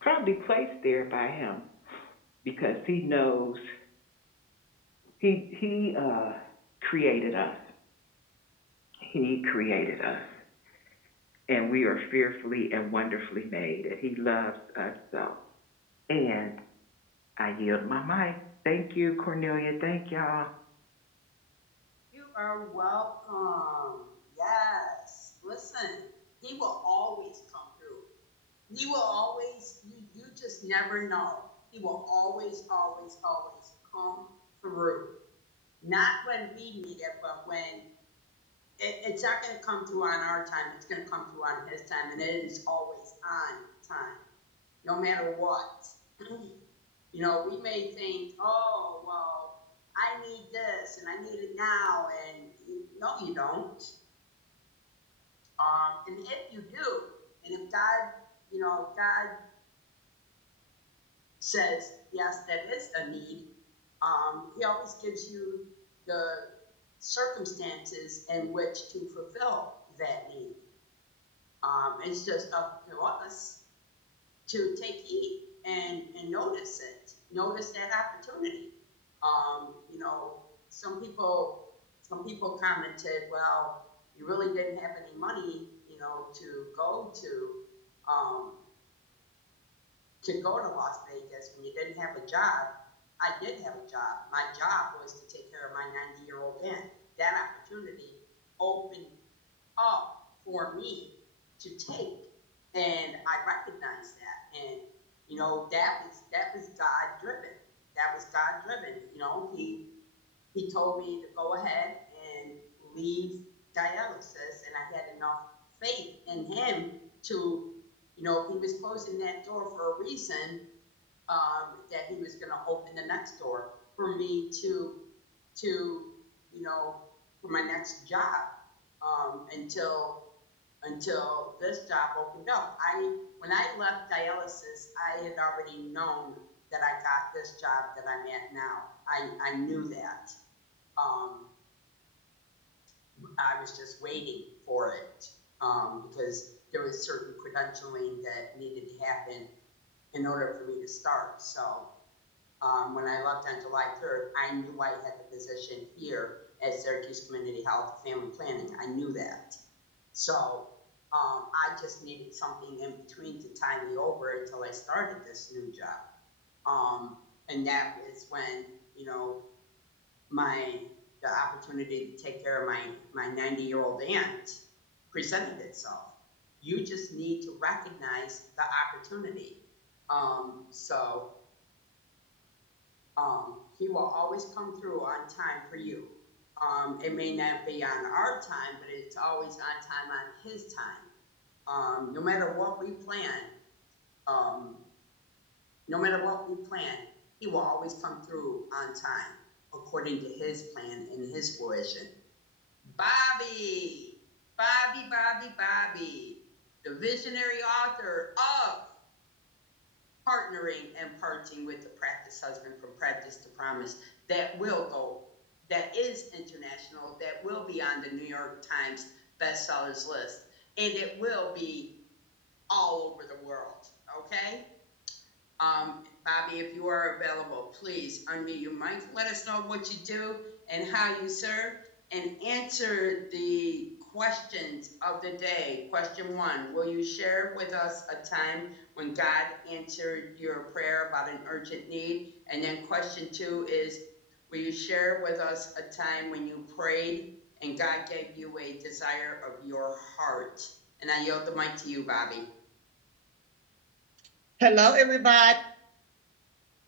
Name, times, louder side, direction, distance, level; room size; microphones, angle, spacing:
voice 1, 0.0-1.6 1.9-2.1 2.6-3.8 5.2-6.5 6.8-7.6 9.0-10.4 11.5-15.3 16.1-16.5 17.4-18.3 18.6-20.5, left 3 dB, 55° left, 0.5 m, -29 dB
voice 2, 22.1-26.0 26.4-28.0 28.7-31.4 31.7-33.5 33.9-34.2 34.6-35.1 35.8-37.8 38.8-43.6 43.9-44.1 44.8-45.6 46.2-46.5 47.1-49.5 49.9-53.9 55.6-57.1 57.4-58.1 58.5-59.3 61.4-63.4 64.0-65.6 66.1-66.5 67.0-69.7 70.0-70.5 71.6-73.5 74.5-75.3 75.6-76.9 77.3-78.5 79.2-80.3 80.7-81.5 82.1-83.7 84.2-87.5 88.0-88.5 90.2-92.7 93.2-96.8 97.2-98.1 98.6-99.1 99.8-100.0 100.5-101.1 101.6-102.1 102.7-104.8 105.3-107.5 108.0-109.8 110.5-112.5 112.8-113.3 113.7-115.3 115.8-116.8 117.2-117.6 118.2-120.6 121.3-123.6 124.0-124.9 125.6-126.1 126.5-126.9 127.4-128.4 129.0-130.1 130.8-133.1 133.4-136.4 136.7-140.1 141.0-141.4 143.2-145.3 145.6-146.4 146.7-149.4 150.1-151.8 152.6-156.3 156.6-159.4 160.1-160.6 161.1-166.0 166.6-167.1 167.5-168.7 168.9-169.3 170.3-170.9 171.2-174.6 175.1-176.0 176.6-179.5 180.1-181.2 183.2-186.1 186.6-191.0 191.7-193.5 194.3-194.8 195.9-197.0 197.4-199.3 199.9-202.1 202.8-204.2 204.6-206.3 206.8-208.7 210.3-211.8 212.0-215.1 215.7-219.0 219.4-220.4 220.8-221.8 222.7-223.7 224.1-224.6 225.6-225.9 226.2-230.4 230.7-231.7 232.1-233.8 234.1-238.6 239.0-242.2 242.5-244.0 244.5-247.2 247.6-250.7 251.0-252.4, left 3 dB, 85° left, 1.1 m, -33 dB
voice 3, 254.6-255.5, right 5 dB, 45° right, 0.3 m, -19 dB
8.1 x 5.6 x 2.2 m
head